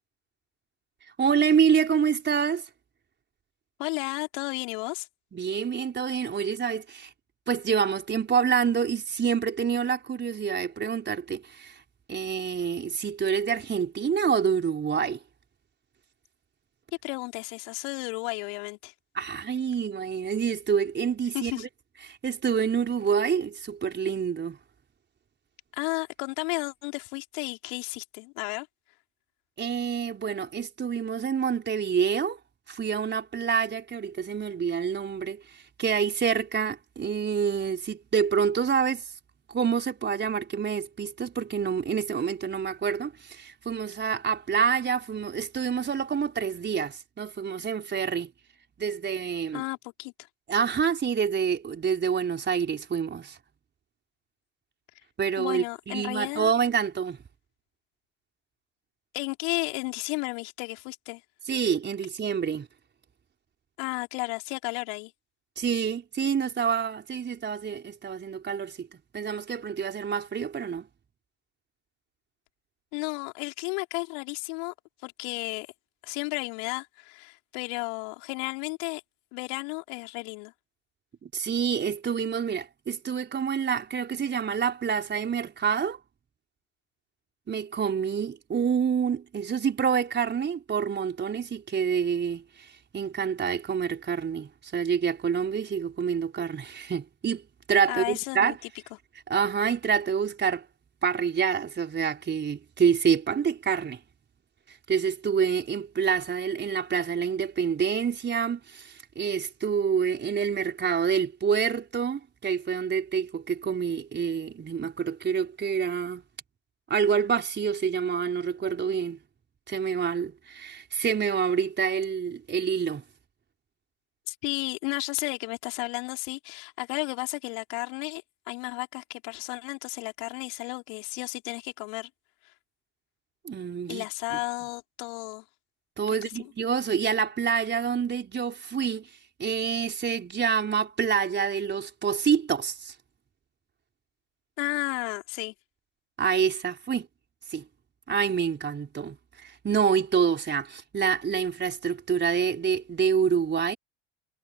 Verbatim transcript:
Hola Emilia, ¿cómo estás? Hola, ¿todo bien y vos? Bien, bien, todo bien. Oye, sabes, pues llevamos tiempo hablando y siempre he tenido la curiosidad de preguntarte eh, si tú eres de Argentina o de Uruguay. ¿Qué pregunta es esa? Soy de Uruguay, obviamente. Ay, imagínate, y estuve en diciembre, estuve en Uruguay, súper lindo. Ah, contame a dónde fuiste y qué hiciste. A ver. Eh, bueno, estuvimos en Montevideo, fui a una playa que ahorita se me olvida el nombre, que hay cerca. Eh, si de pronto sabes cómo se pueda llamar, que me des pistas, porque no, en este momento no me acuerdo. Fuimos a, a playa, fuimos, estuvimos solo como tres días, nos fuimos en ferry desde, Ah, poquito. ajá, sí, desde, desde Buenos Aires fuimos, pero el Bueno, en clima, realidad, todo me encantó. ¿en qué? En diciembre me dijiste que fuiste. Sí, en diciembre. Ah, claro, hacía calor ahí. Sí, sí, no estaba, sí, sí estaba, haci- estaba haciendo calorcito. Pensamos que de pronto iba a ser más frío, pero no. No, el clima acá es rarísimo porque siempre hay humedad, pero generalmente verano es re lindo. Sí, estuvimos, mira, estuve como en la, creo que se llama la Plaza de Mercado. Me comí un, eso sí probé carne por montones y quedé encantada de comer carne. O sea, llegué a Colombia y sigo comiendo carne. Y trato de Ah, eso es muy buscar, típico. ajá, y trato de buscar parrilladas, o sea, que, que sepan de carne. Entonces estuve en Plaza del- en la Plaza de la Independencia, estuve en el Mercado del Puerto, que ahí fue donde te digo que comí, eh, ni me acuerdo, creo que era algo al vacío se llamaba, no recuerdo bien. Se me va, el- se me va ahorita el, el hilo. Sí, no, ya sé de qué me estás hablando, sí. Acá lo que pasa es que la carne, hay más vacas que personas, entonces la carne es algo que sí o sí tenés que comer. Mm, El y asado, todo, todo es riquísimo. delicioso. Y a la playa donde yo fui, eh, se llama Playa de los Positos. Ah, sí. A esa fui, sí. Ay, me encantó. No, y todo, o sea, la, la infraestructura de, de, de Uruguay.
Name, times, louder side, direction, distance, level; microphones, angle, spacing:
voice 1, 1.2-2.7 5.3-7.1 7.5-11.7 12.1-15.2 19.1-21.7 22.1-24.6 29.6-32.4 32.7-39.0 39.5-48.3 48.8-49.6 50.5-53.4 55.2-57.2 61.5-62.7 65.6-68.9 69.1-70.9 81.2-86.0 87.5-92.7 92.9-97.4 97.7-98.6 99.3-100.7 101.0-104.0 104.7-116.2 116.9-119.2 119.7-123.0 133.4-134.4 136.0-139.1 139.4-142.9 146.2-147.1 147.5-147.6 148.1-153.8, right 7 dB, 30° right, 4.6 m, -27 dB
voice 2, 3.8-5.1 17.0-18.9 21.3-21.6 25.7-28.7 49.5-50.1 55.4-56.5 59.1-61.2 63.8-65.1 72.9-74.7 75.0-75.7 76.0-79.0 79.3-80.5 97.9-98.5 124.3-132.1 133.9-135.4 136.1-136.5 144.6-145.5, left 40 dB or more, 60° left, 4.6 m, -33 dB
figure-of-eight pair, 65°, 37 cm